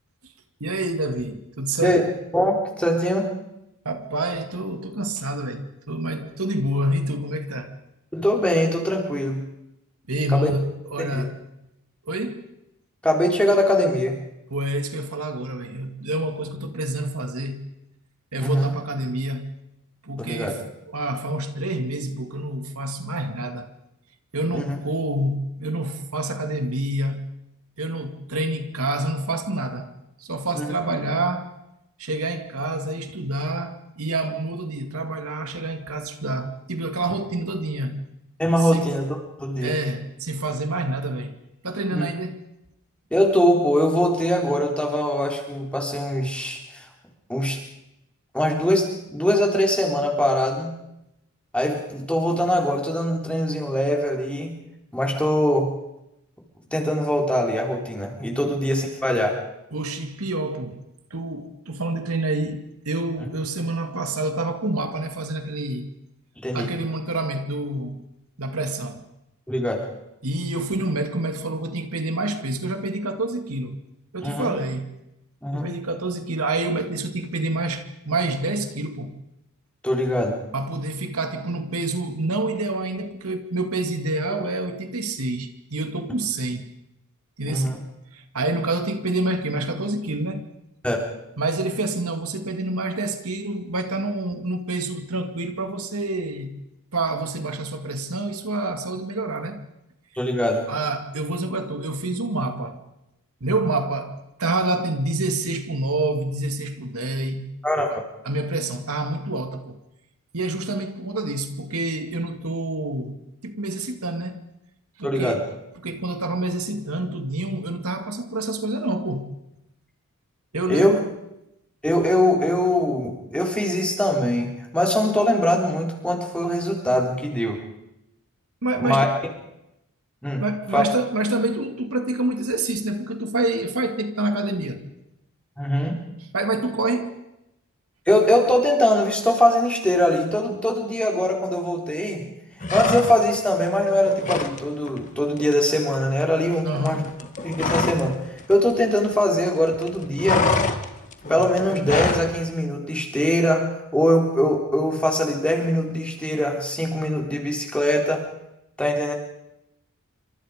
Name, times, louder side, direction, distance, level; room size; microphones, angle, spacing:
voice 1, 0.6-2.1 3.8-7.7 10.1-11.4 12.1-12.5 14.5-17.7 18.3-19.5 20.0-20.6 20.9-23.7 24.3-27.3 27.8-29.9 30.2-31.5 32.0-38.0 38.6-38.8 39.6-41.3 41.6-42.4 58.5-58.6 59.7-60.8 61.1-65.9 66.5-68.0 68.4-69.0 70.2-73.8 74.1-74.9 75.5-79.2 80.5-86.7 87.4-87.8 88.1-90.4 91.4-96.6 96.9-99.7 100.7-102.8 103.4-107.5 107.9-108.0 108.2-109.8 110.3-114.4 115.0-115.4 115.8-119.3 120.5-121.1 128.6-129.1 130.4-134.8 136.3-137.2 146.6-147.1, right 2 dB, 75° right, 2.3 m, -27 dB
voice 2, 2.3-3.3 8.1-9.4 10.3-10.5 11.0-11.3 13.0-14.2 18.4-18.7 20.2-20.5 24.5-24.7 30.5-30.7 38.4-39.7 41.9-42.1 43.1-46.8 47.3-47.6 48.3-50.7 51.5-54.5 54.9-55.7 56.7-59.4 66.4-66.7 69.5-69.8 74.2-74.5 75.4-75.7 79.8-80.4 87.5-87.8 90.8-91.0 100.2-100.7 103.4-103.5 107.6-107.9 115.0-115.4 120.7-121.0 121.8-127.6 128.8-129.1 130.2-130.4 130.7-130.8 135.6-136.0 138.1-142.2 142.7-147.1 147.4-148.2 148.5-150.5 151.3-158.2 158.8-159.1, equal, 5° left, 4.0 m, -22 dB
sound 1, 142.6-143.4 143.7-144.6 144.9-145.1 145.4-148.1 148.4-149.5 149.7-152.3, left 3 dB, 35° left, 1.9 m, -25 dB
27.5 x 26.0 x 5.1 m
head